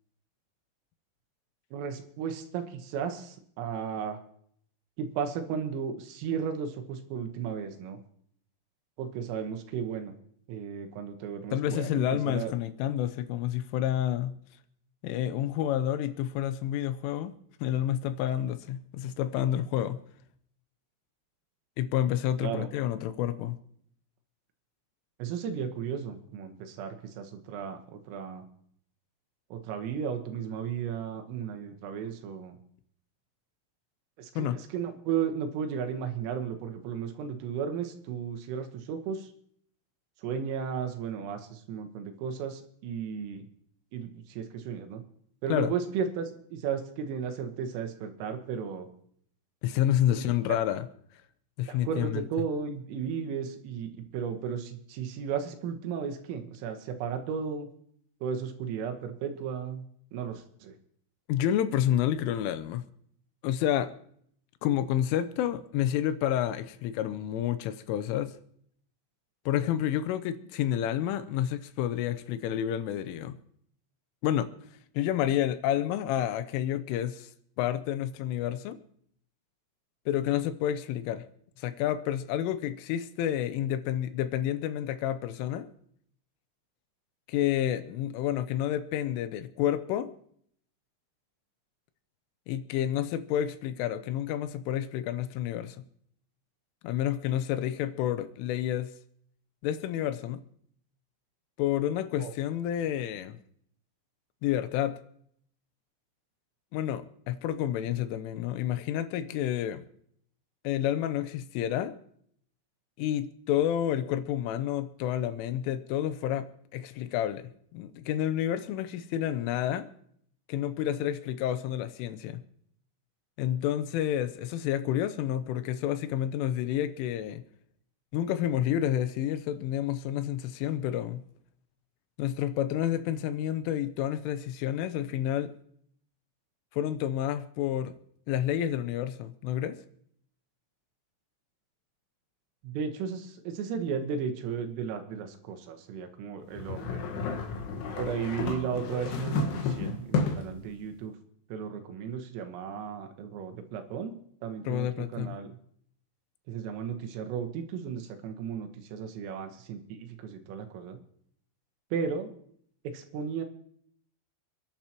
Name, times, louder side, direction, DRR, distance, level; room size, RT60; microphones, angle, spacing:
voice 1, 1.7-4.2 5.0-8.0 9.0-10.2 10.5-12.5 22.4-22.7 25.2-28.5 29.5-32.6 34.2-39.3 40.2-43.5 43.9-45.0 45.4-48.9 50.1-50.6 51.7-57.7 58.2-59.8 60.1-60.7 102.2-102.3 142.6-147.1 148.0-151.1 151.5-154.2 154.4-155.5 156.5-161.0 161.9-162.3 162.9-163.5, right 7 dB, 90° right, 5 dB, 3.9 m, -34 dB
voice 2, 11.5-14.4 15.0-17.3 17.6-20.0 21.8-23.6 34.4-34.6 45.5-45.7 49.6-50.9 51.6-52.2 61.3-62.8 63.4-63.9 64.6-68.3 69.5-73.4 74.2-74.5 75.0-77.3 77.6-78.8 80.1-81.2 81.6-85.7 87.3-90.1 92.5-95.8 96.8-98.9 99.6-100.4 101.6-103.4 104.4-105.0 106.7-109.8 110.6-112.0 113.0-116.5 116.7-119.9 120.5-122.4 123.4-127.4 128.1-131.2 132.2-135.5 136.7-137.9 138.3-139.8 154.6-155.4, left 11 dB, 85° left, 11 dB, 3.2 m, -29 dB
sound 1, 146.5-150.6, left 4 dB, 65° left, 3.2 m, -31 dB
28.0 x 11.0 x 3.0 m, 0.65 s
omnidirectional pair, 5.7 m